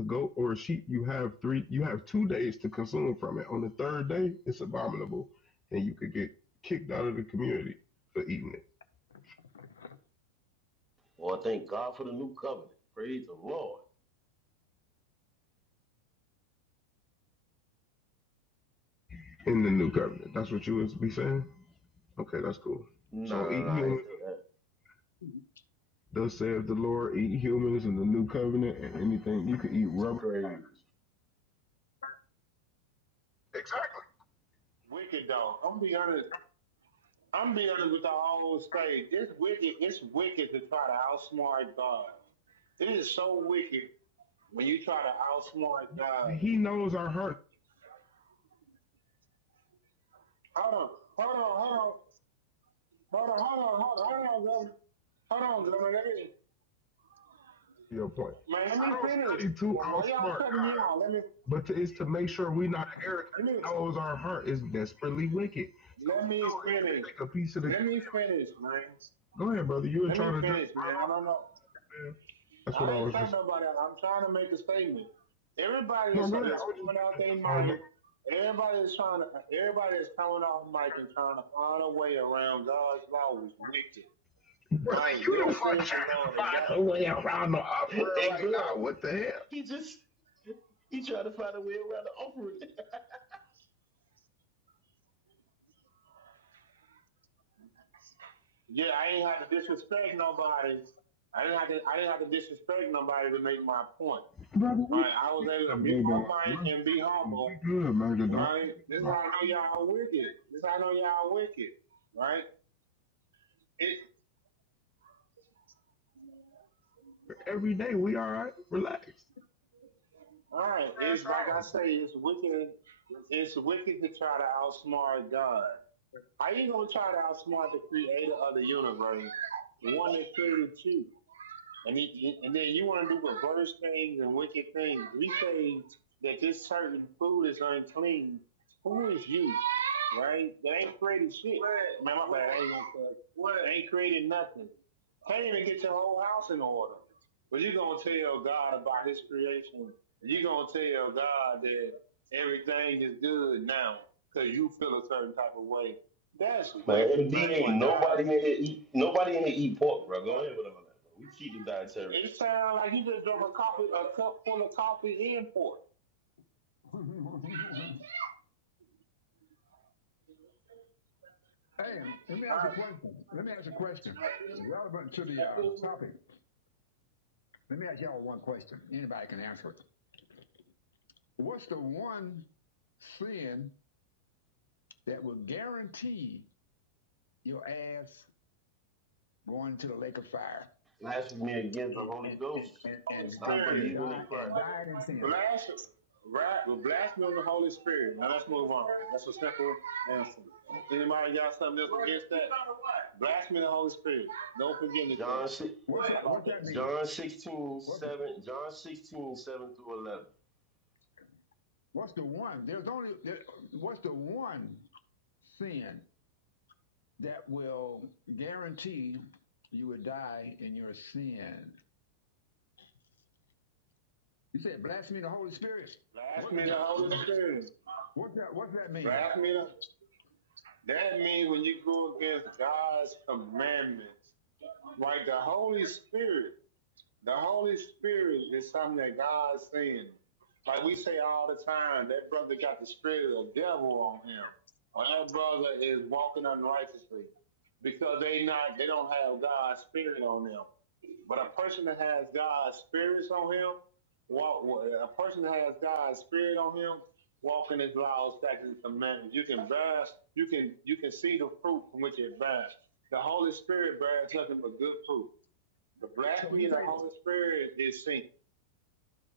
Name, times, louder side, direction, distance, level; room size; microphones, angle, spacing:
voice 1, 0.0-5.3 5.7-6.3 6.6-7.7 8.1-8.6 9.3-9.4 19.1-21.5 22.2-22.9 23.3-24.2 26.1-30.6 33.5-34.1 45.9-47.4 57.9-58.3 58.8-60.9 61.5-63.3 63.6-66.2 66.4-66.7 67.0-68.3 69.4-71.3 71.9-72.2 72.7-73.3 76.1-76.9 77.4-77.8 84.7-89.4 104.5-105.2 105.7-107.0 107.2-108.5 109.0-109.5 117.3-119.1 121.0-121.6, left 4 dB, 15° left, 0.3 m, -32 dB
voice 2, 9.5-10.0 25.2-25.4 32.0-32.1 38.7-38.8 62.9-63.1 80.9-81.0 83.6-83.7 99.6-99.7 110.2-110.3 126.1-126.2 148.9-149.1 166.8-168.0 171.8-174.2 174.5-176.4 177.7-179.7 180.3-180.4 181.4-182.4 183.0-183.7 185.1-186.4 187.4-188.2 189.5-190.7 191.9-195.3 205.9-206.9 207.9-208.0 211.2-211.3 211.9-214.9 215.4-216.0 217.2-219.3 219.7-221.7 222.8-222.9 224.5-226.0 226.4-227.2 228.2-229.2 233.3-233.4 235.7-235.9 258.5-258.6 266.4-266.9, left 5 dB, 70° left, 0.6 m, -38 dB
voice 3, 11.2-12.7 13.0-13.8 23.1-24.4 30.2-30.6 87.9-88.8 89.5-90.0 90.5-90.6 90.9-92.6 93.3-93.4 156.9-160.7 161.1-162.2 191.0-192.6 193.2-194.5 205.2-205.7 206.7-210.2, right 1 dB, 10° right, 1.3 m, -33 dB
voice 4, 34.9-36.3 37.3-42.2 42.8-43.9 44.5-46.4 47.8-48.0 50.5-51.9 53.1-54.7 55.3-56.3 57.2-57.9 58.5-59.5 59.7-61.3 63.3-63.6 66.0-67.0 67.6-69.0 70.1-71.4 72.7-75.1 75.6-77.8 78.2-83.9 84.9-86.8 96.2-96.3 97.6-97.7 98.2-98.3 98.7-100.8 101.3-104.2 104.9-107.6 108.3-111.7 112.1-112.5 113.8-114.1 116.2-116.6 117.0-117.6 119.7-125.8 126.4-131.1 131.3-135.8 136.2-138.4 138.8-144.7 145.2-147.0 147.5-149.9 150.2-151.9 152.3-154.0 154.3-156.0 156.4-158.2 160.3-160.5 161.2-161.7 162.1-165.8 167.5-168.3 170.7-170.8 171.2-171.3 172.0-172.1 172.5-172.8 173.7-173.8 174.2-174.7 175.4-175.9 193.1-193.9 194.5-195.9 196.2-205.5 205.9-206.5 226.2-228.1 229.0-229.7 230.6-234.1 234.6-236.5 237.2-240.2 240.7-244.5 244.9-247.3 247.8-250.6 251.0-253.8 254.3-257.0 257.4-262.7 263.1-265.3 266.0-268.2, right 7 dB, 65° right, 0.6 m, -31 dB
12.0 x 4.8 x 3.9 m
figure-of-eight pair, 90°, 0 cm